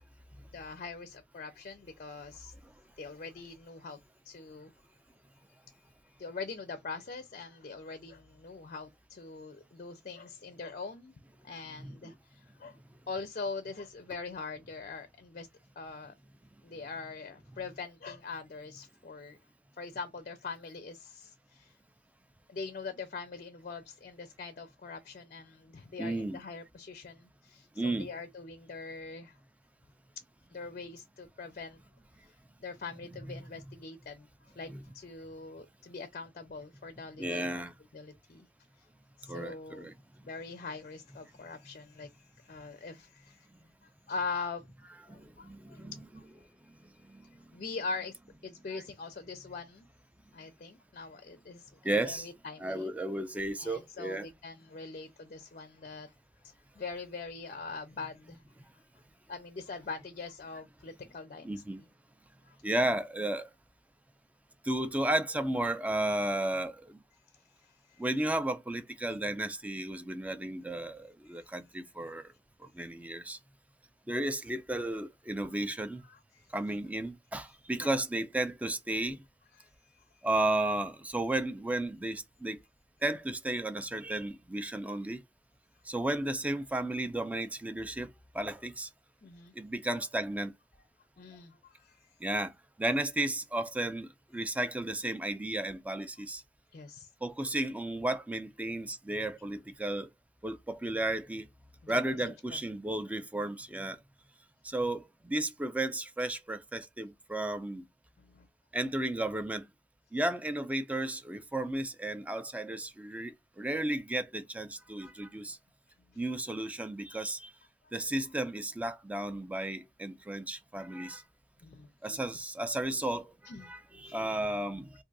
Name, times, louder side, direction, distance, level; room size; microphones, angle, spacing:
voice 1, 0.5-2.5 3.0-4.0 4.2-4.7 6.2-11.2 11.4-12.8 13.1-15.5 15.8-16.1 16.6-19.4 19.8-21.7 22.5-29.4 30.5-31.8 32.6-34.3 34.6-37.6 37.9-38.5 39.2-39.9 40.2-42.1 42.4-43.5 43.8-44.7 45.1-45.8 46.2-46.5 47.5-48.1 48.4-49.9 50.3-52.9 53.6-56.1 56.4-58.4 59.3-61.6 62.4-62.6 67.6-68.0 71.3-71.5 76.0-76.7 77.8-77.9 79.6-79.7 79.9-80.3 89.2-89.5 91.2-92.1 96.7-97.1 101.8-102.0 102.5-102.6 108.2-108.5 116.1-116.2 117.8-117.9 121.6-122.2 123.5-124.2, left 4 dB, 45° left, 0.5 m, -43 dB
voice 2, 11.8-12.1 26.0-26.4 27.8-28.1 34.7-34.8 37.2-37.7 39.3-39.9 45.1-45.9 47.1-47.2 51.8-52.3 52.6-54.3 61.4-61.8 62.6-63.5 64.6-67.0 68.0-72.2 72.7-73.4 74.1-76.0 76.5-79.2 80.2-82.6 83.0-85.2 85.9-88.1 88.3-88.9 89.6-90.5 92.2-92.5 92.8-96.4 97.2-100.1 100.4-101.5 101.9-104.0 104.6-107.8 108.7-109.6 110.1-115.6 116.2-117.5 117.9-121.2 122.0-124.9, right 1 dB, 10° right, 0.4 m, -33 dB
2.6 x 2.4 x 3.9 m
head